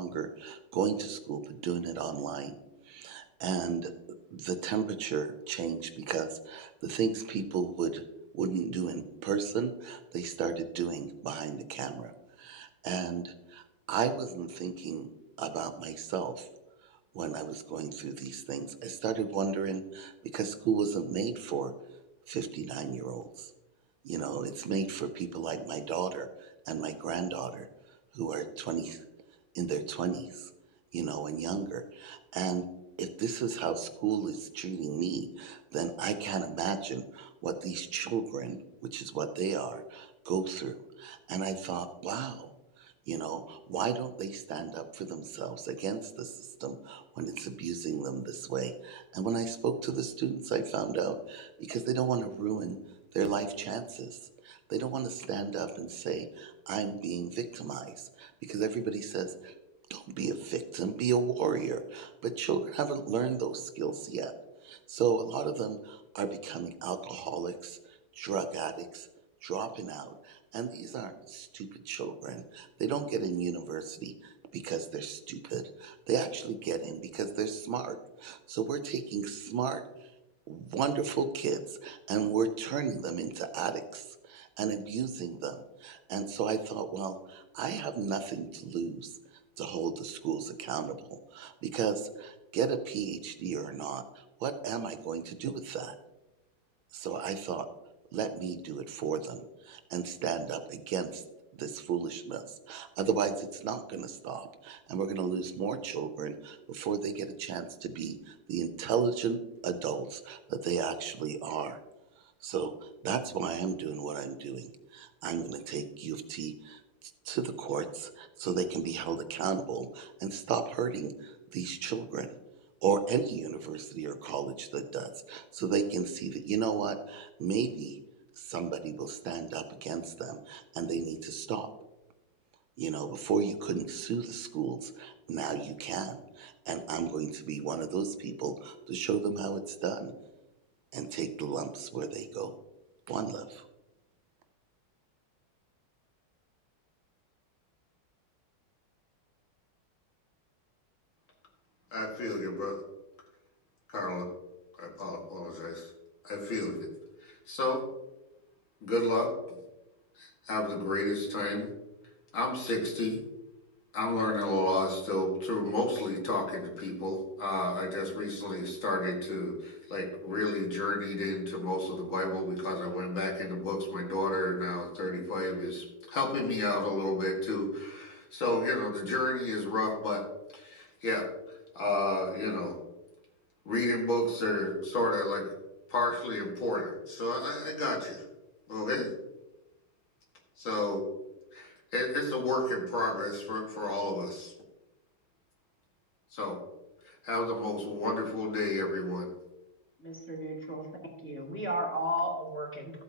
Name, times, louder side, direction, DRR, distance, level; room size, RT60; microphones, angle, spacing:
voice 1, 0.0-2.5 2.8-3.9 4.3-8.0 8.3-12.1 12.4-15.1 15.4-16.5 17.1-21.7 22.3-23.5 24.0-27.7 28.1-29.0 29.5-30.5 30.9-32.6 33.0-52.8 53.1-54.2 54.4-59.5 59.9-64.3 64.6-69.1 69.4-80.1 80.5-89.1 89.6-95.9 96.9-97.7 98.1-101.2 101.6-109.4 109.6-111.8 112.4-116.8 117.2-122.4 122.8-128.0 128.4-131.7 132.8-140.1 140.9-142.5 143.1-143.7, right 6 dB, 75° right, 9 dB, 1.5 m, -34 dB
voice 2, 151.9-152.8 153.9-154.3 154.8-155.9 156.2-156.9 157.2-157.8 158.8-159.6 160.2-161.7 162.3-163.2 163.9-180.2 180.5-182.8 183.7-185.5 185.9-188.2 188.7-189.1 190.6-191.0 191.5-194.5 196.3-196.6 197.0-199.3, left 1 dB, 70° left, -1 dB, 2.7 m, -31 dB
voice 3, 200.0-200.9 201.2-203.0, equal, 5° left, -2 dB, 2.1 m, -34 dB
13.5 x 8.0 x 2.8 m, 0.96 s
omnidirectional pair, 2.3 m